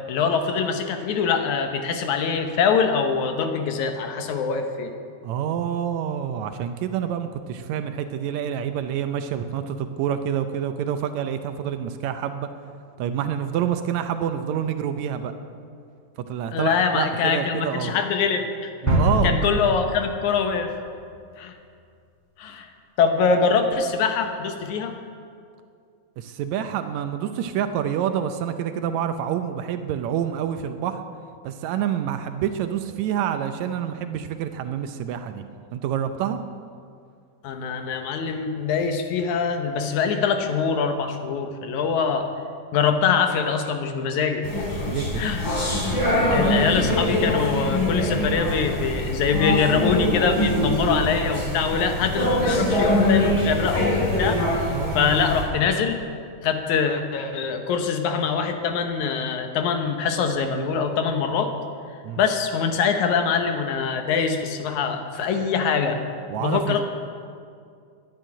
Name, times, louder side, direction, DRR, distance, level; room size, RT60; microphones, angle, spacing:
voice 1, 0.1-4.9 16.5-18.7 19.2-20.7 21.4-21.6 22.4-22.7 23.0-25.0 37.4-42.3 42.7-44.7 45.2-45.8 46.3-54.4 55.0-56.0 56.4-61.5 62.2-66.0 66.4-66.8, left 6 dB, 75° left, 6 dB, 2.4 m, -23 dB
voice 2, 5.2-12.5 13.0-15.3 16.3-17.9 18.8-19.4 26.2-31.0 31.4-35.4 35.7-36.4 44.9-45.2 54.7-55.3 62.0-62.2 66.3-66.8, right 9 dB, 75° right, 9 dB, 1.8 m, -27 dB
sound 1, 18.9-20.8 21.2-21.3, right 1 dB, 5° left, 4.1 m, -24 dB
sound 2, 44.4-55.4, left 1 dB, 40° left, 3.7 m, -23 dB
10.5 x 9.1 x 9.8 m, 2.3 s
omnidirectional pair, 3.5 m